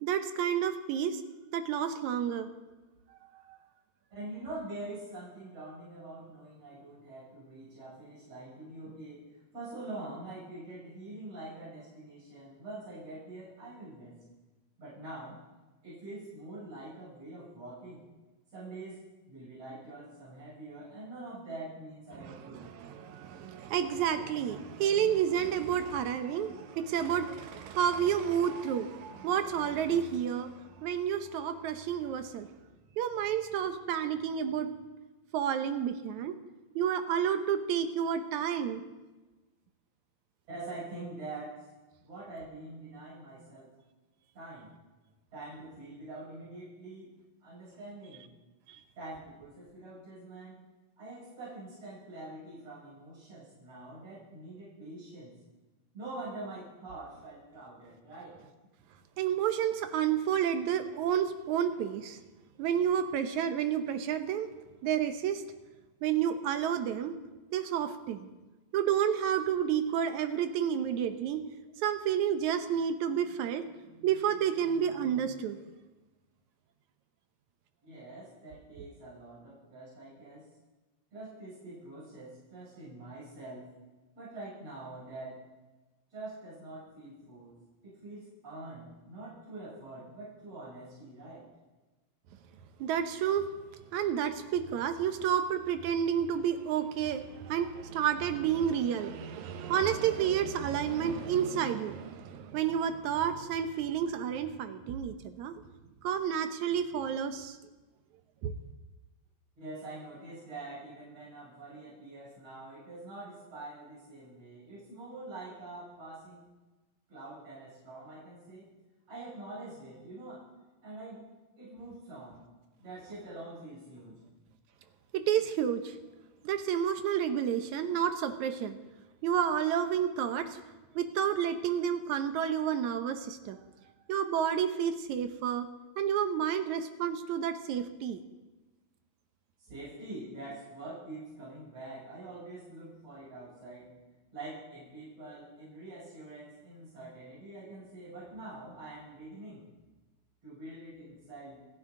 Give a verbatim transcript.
That's kind of peace that lasts longer. And you know, there is something grounding about knowing I don't have to reach a finish line to be okay. For so long, I treated healing like a destination. Once I get there, I will rest. But now, it feels more like a way of walking. Some days will be lighter, some heavier, and none of that means I am failing. Exactly. Healing isn't about arriving, it's about how you move through what's already here when you stop rushing yourself. Your mind stops panicking about falling behind. You are allowed to take your time. Yes, I think that's what I've been denying myself time. Time to feel without immediately understanding. Time to process without judgment. I expect instant clarity from emotions now that needed patience. No wonder my thoughts felt crowded, right? Emotions unfold at their own own pace. When you are pressure, when you pressure them, they resist. When you allow them, they soften. You don't have to decode everything immediately. Some feelings just need to be felt before they can be understood. Yes, that takes a lot of trust, I guess. Trust is the process, trust in myself. But right now, that trust does not feel forced. It feels earned, not through effort, but through honesty, right? That's true, and that's because you stopped pretending to be okay and started being real. Honesty creates alignment inside you. When your thoughts and feelings aren't fighting each other, calm naturally follows. Yes, I noticed that even when a worry appears now, it does not spiral the same way. It's more like a passing cloud than a storm, I can say. I acknowledged it, you know, and I it moves on. That shift alone feels huge. It is huge. That's emotional regulation, not suppression. You are allowing thoughts without letting them control your nervous system. Your body feels safer and your mind responds to that safety. Safety, that's what keeps coming back. I always looked for it outside, like in people, in reassurance, in certainty, I can say. But now I am beginning to build it inside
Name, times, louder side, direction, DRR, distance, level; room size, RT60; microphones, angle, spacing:
voice 1, 0.0-1.2 1.5-2.5 3.5-3.6 22.2-32.5 33.0-34.7 35.3-36.4 36.8-38.8 59.2-62.2 62.6-64.5 64.8-65.4 66.0-67.1 67.5-68.3 68.7-71.4 71.8-73.7 74.0-75.6 92.8-93.5 93.9-105.6 106.0-107.6 108.4-108.5 125.1-125.9 126.4-128.8 129.2-130.6 131.0-133.6 134.1-135.7 136.0-138.2, right 9 dB, 80° right, 9 dB, 2.3 m, -30 dB
voice 2, 4.1-9.2 9.5-14.2 14.8-15.4 15.8-18.1 18.5-22.7 40.5-41.7 42.0-43.7 44.3-44.7 45.3-47.1 47.4-48.3 49.0-50.6 51.0-55.3 55.9-58.4 77.8-80.5 81.1-83.7 84.2-85.4 86.1-91.5 109.6-116.4 117.1-118.7 119.1-120.5 120.8-121.3 121.6-122.4 122.8-124.2 139.6-144.0 144.3-149.7 150.4-151.7, right 2 dB, 55° right, -9 dB, 7.0 m, -45 dB
26.5 x 11.0 x 3.8 m, 1.2 s
omnidirectional pair, 3.3 m